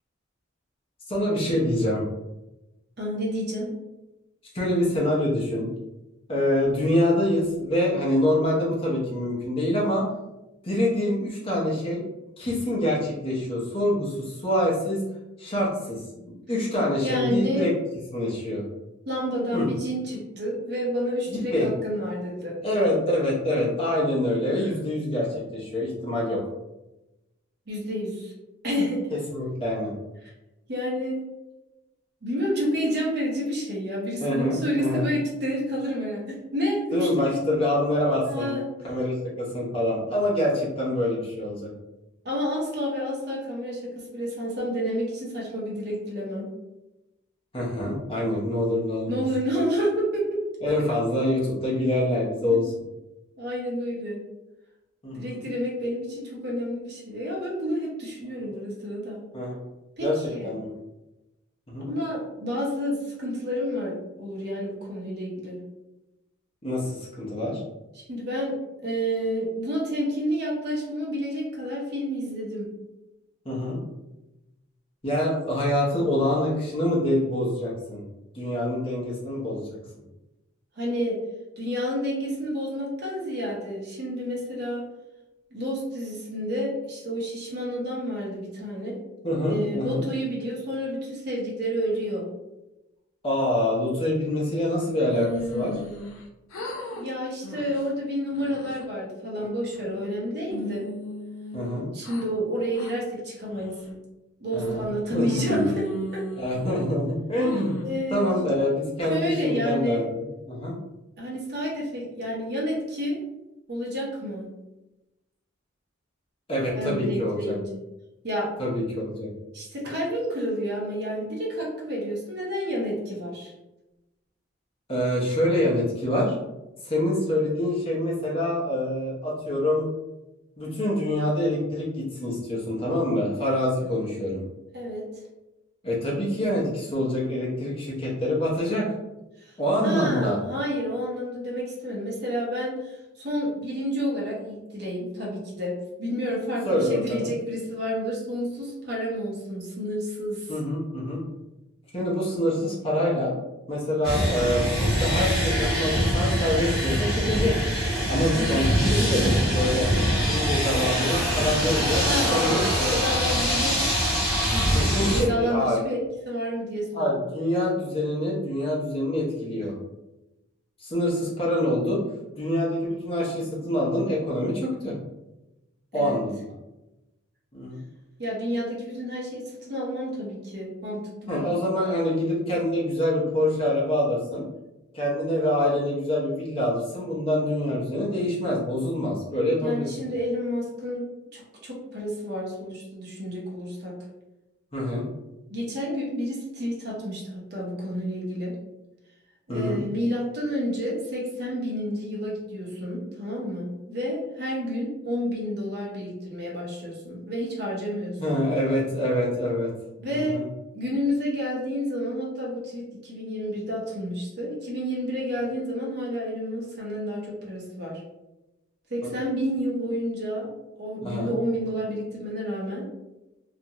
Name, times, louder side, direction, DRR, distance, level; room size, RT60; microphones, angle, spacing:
voice 1, 1.1-2.0 4.5-5.7 6.3-10.1 10.6-12.0 12.4-15.0 15.4-17.7 18.1-18.6 19.5-19.7 21.3-21.7 22.6-26.4 29.1-29.9 34.2-35.1 36.9-38.5 38.9-41.7 47.5-49.2 50.6-52.7 55.0-55.4 59.3-59.6 60.0-60.2 60.4-60.7 61.7-61.9 66.6-67.6 73.4-73.8 75.0-78.0 78.3-79.7 89.2-90.0 93.2-95.8 101.5-101.9 104.5-105.6 106.4-107.8 108.1-110.7 116.5-117.6 118.6-119.3 124.9-126.4 126.8-129.9 130.6-134.4 135.8-138.9 139.6-140.4 146.7-147.3 150.5-151.2 151.9-153.3 153.7-157.5 158.1-159.9 160.3-162.0 162.3-162.8 164.7-165.8 166.9-169.7 170.8-172.0 172.4-175.0 175.9-176.4 177.5-177.8 181.3-184.4 184.9-189.9 194.7-195.0 199.5-199.8 208.2-209.7 210.1-210.4 221.0-221.3, left 1 dB, 25° left, -5 dB, 0.6 m, -26 dB
voice 2, 3.0-3.7 17.0-17.7 19.1-22.6 24.5-24.7 27.7-28.3 28.6-29.0 30.7-31.2 32.2-37.4 38.3-38.7 42.2-46.5 49.1-50.4 50.7-50.8 52.5-52.6 53.4-54.2 55.1-59.2 60.0-60.5 61.8-65.6 67.9-72.7 80.8-81.2 81.6-84.8 85.5-89.0 89.4-92.3 96.9-100.9 101.9-103.7 104.4-106.2 107.8-108.3 109.1-110.0 111.2-113.2 113.7-114.5 116.7-117.6 118.2-118.5 119.5-123.5 134.7-135.1 139.4-139.5 139.8-150.5 162.1-163.8 164.3-166.0 166.2-167.1 175.9-176.2 178.2-181.5 189.6-194.0 195.5-198.5 199.5-208.4 210.0-210.4 210.7-218.0 218.9-220.5 220.8-222.9, equal, 50° right, -3 dB, 0.7 m, -30 dB
sound 1, 95.1-96.2 96.5-97.0 97.4-97.8 98.3-98.9 99.4-100.1 100.5-102.2 102.8-102.9 103.5-103.9 104.5-105.0 105.3-106.9 107.4-108.0, left 2 dB, 80° left, 0.4 m, -36 dB
sound 2, 154.0-165.2, equal, ahead, 0.9 m, -24 dB
2.4 x 2.1 x 2.7 m, 0.98 s
head